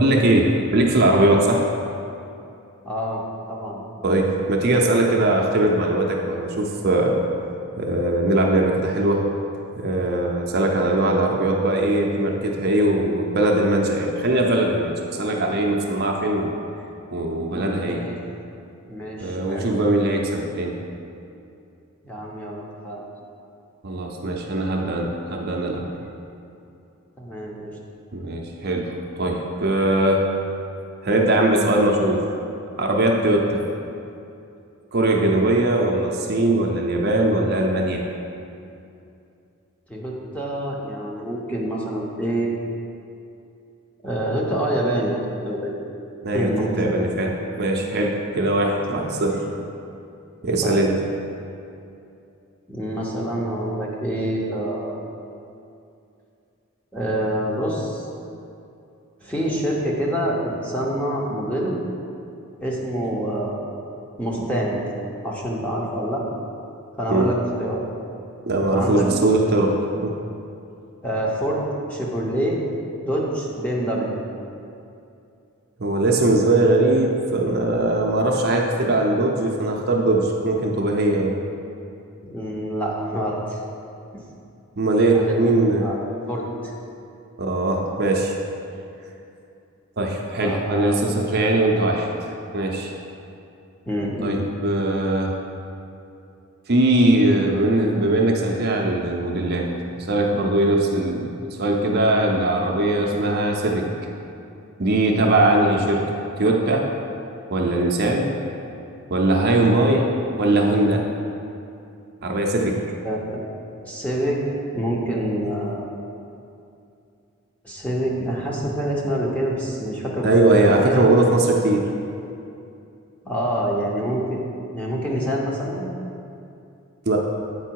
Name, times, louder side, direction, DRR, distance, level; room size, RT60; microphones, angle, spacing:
voice 1, 0.0-1.7 4.0-7.2 7.8-9.2 9.8-16.5 17.1-18.1 19.2-20.8 23.8-25.9 28.1-30.3 31.0-32.3 32.8-33.6 34.9-38.0 46.2-49.4 50.4-50.9 64.3-64.4 67.1-67.3 68.5-70.1 75.8-81.4 84.8-85.9 87.4-88.3 90.0-92.1 92.5-92.9 94.2-95.4 96.7-99.7 100.1-101.3 101.6-103.9 104.8-106.0 106.4-106.9 107.5-108.3 109.1-110.1 110.4-111.0 112.2-112.8 120.2-121.9 127.1-127.2, right 2 dB, 45° right, 0 dB, 0.6 m, -20 dB
voice 2, 2.8-3.2 3.5-3.8 17.5-18.2 18.9-19.7 22.0-23.0 27.2-27.7 39.9-42.5 44.0-45.2 45.4-45.8 46.3-46.9 48.9-49.5 50.6-50.9 52.7-55.0 56.9-58.1 59.2-61.8 62.6-63.6 64.2-64.8 65.2-66.2 67.0-68.0 68.7-69.1 71.0-72.6 73.1-74.2 82.2-83.6 85.1-85.4 85.8-86.7 90.4-91.0 93.8-94.4 103.0-103.3 113.0-113.4 113.8-114.4 114.7-115.9 117.6-120.9 123.2-124.4 124.7-125.9, right 1 dB, 5° left, -4 dB, 0.9 m, -26 dB
8.1 x 4.7 x 4.6 m, 2.6 s
head